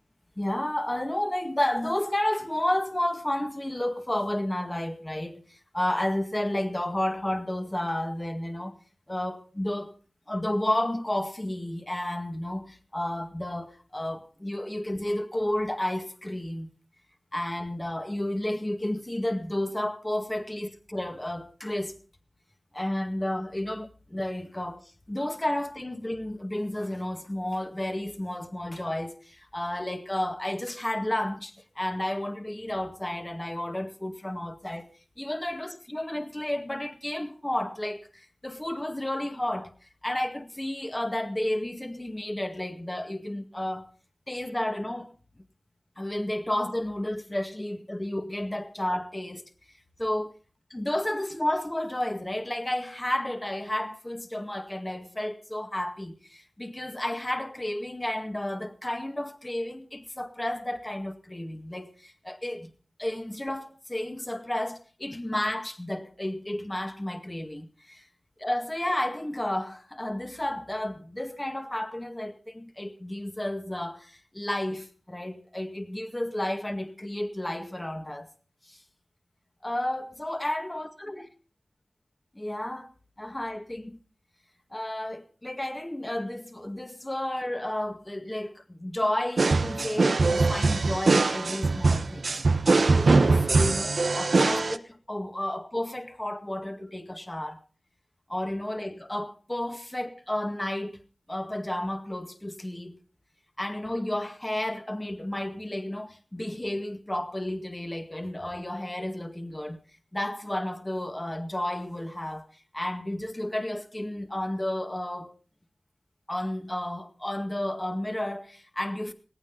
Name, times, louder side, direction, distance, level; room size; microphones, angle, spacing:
voice 1, 0.4-8.8 9.1-9.9 10.3-16.7 17.3-21.9 22.7-34.9 35.2-43.9 44.3-45.1 46.0-49.4 50.0-50.3 50.7-62.7 63.0-68.1 68.4-78.3 78.7-78.8 79.6-81.3 82.3-82.9 83.2-84.0 84.7-92.3 92.6-97.6 98.3-101.0 101.3-103.0 103.6-109.8 110.1-115.3 116.3-119.1, left 1 dB, 20° left, 1.9 m, -32 dB
sound 1, 89.4-94.8, right 3 dB, 75° right, 1.0 m, -22 dB
18.0 x 15.5 x 4.0 m
wide cardioid pair, 60°, 0 cm